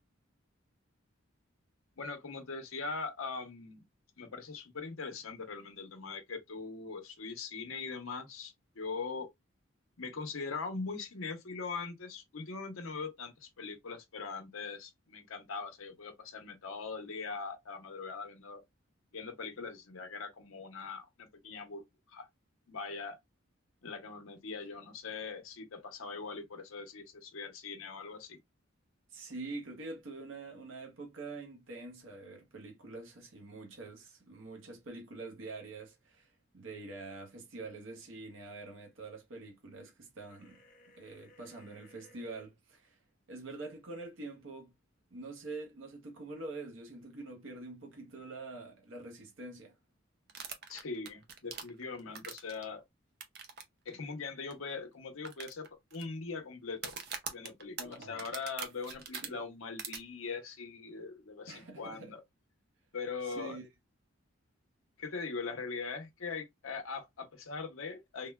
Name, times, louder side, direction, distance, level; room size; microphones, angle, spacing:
voice 1, 2.0-3.8 4.2-9.3 10.0-18.6 19.1-22.3 22.7-23.2 23.8-28.4 50.7-52.8 53.9-55.7 55.9-56.9 57.3-62.2 62.9-63.6 65.0-68.3, left 4 dB, 90° left, 0.8 m, -41 dB
voice 2, 29.1-40.6 41.0-43.0 43.3-44.7 45.1-49.7 57.8-58.3 59.2-59.4 61.5-62.1 63.2-63.7, right 3 dB, 70° right, 0.9 m, -45 dB
sound 1, 40.2-42.5, left 1 dB, 40° left, 0.7 m, -61 dB
sound 2, 50.3-52.6 53.2-53.6 53.9-54.0 54.5-54.6 55.2-56.0 56.7-59.3 59.8-60.0, right 6 dB, 50° right, 0.6 m, -42 dB
3.6 x 2.1 x 2.3 m
head